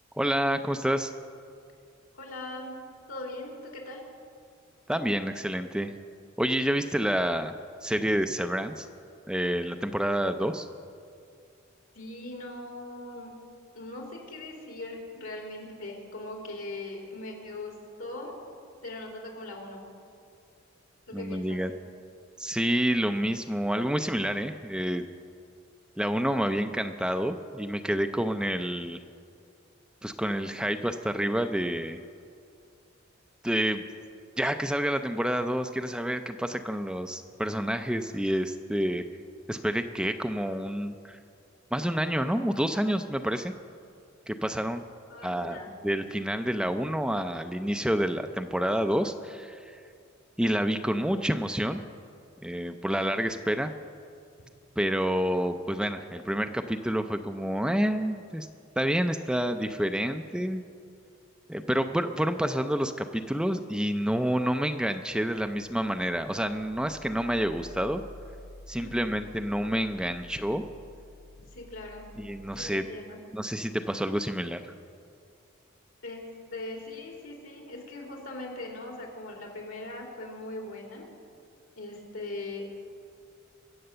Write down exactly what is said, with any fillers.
Hola, ¿cómo estás? Hola, ¿todo bien? ¿Tú qué tal? También, excelente. Oye, ¿ya viste la serie de Severance? Eh, la temporada dos. Sí, no, no sé qué decir realmente. Como que me gustó, pero no tanto como la uno. ¿Tú No qué me digas. piensas? Sí, lo mismo, algo muy similar, ¿eh? Eh, la uno me había encantado y me quedé con el, pues con el hype hasta arriba de, de ya que salga la temporada dos. Quiero saber qué pasa con los personajes y este, esperé que como un, más de un año, ¿no? O dos años, me parece. Que pasaron a- Ala. del final de la uno al inicio de la temporada dos y la vi con mucha emoción eh, por la larga espera, pero pues bueno, el primer capítulo fue como, eh, está bien, está diferente, eh, pero fu- fueron pasando los capítulos y no, no me enganché de la misma manera, o sea, no es que no me haya gustado, simplemente no me enganchó Sí, claro. y no Sí, entiendo. sé, no sé si te pasó algo similar. Este, sí, sí, sí. Es que justamente, ¿no? O sea, como la primera fue muy buena. Este,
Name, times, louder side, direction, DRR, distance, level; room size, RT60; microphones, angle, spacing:
voice 1, 0.2-1.1 4.9-5.9 6.4-8.9 9.3-10.7 21.1-21.7 22.4-25.1 26.0-29.0 30.0-32.0 33.4-33.8 34.4-39.0 39.5-41.2 41.7-43.5 44.3-44.8 45.2-49.8 50.4-51.8 52.4-53.7 54.8-58.5 58.8-60.6 61.5-68.0 68.7-70.6 72.2-72.8 73.3-74.6, equal, 5° right, 7 dB, 0.4 m, -28 dB
voice 2, 2.1-2.7 3.1-4.0 11.9-13.3 13.7-17.7 18.0-18.3 18.8-19.8 21.1-21.6 45.1-45.7 68.8-69.1 71.5-72.2 72.6-73.2 76.0-76.2 76.5-81.1 81.8-82.6, left 2 dB, 80° left, 0 dB, 3.3 m, -40 dB
sound 1, 65.2-72.7, left 1 dB, 50° left, 0.7 m, -50 dB
22.5 x 7.8 x 6.8 m, 2.4 s
head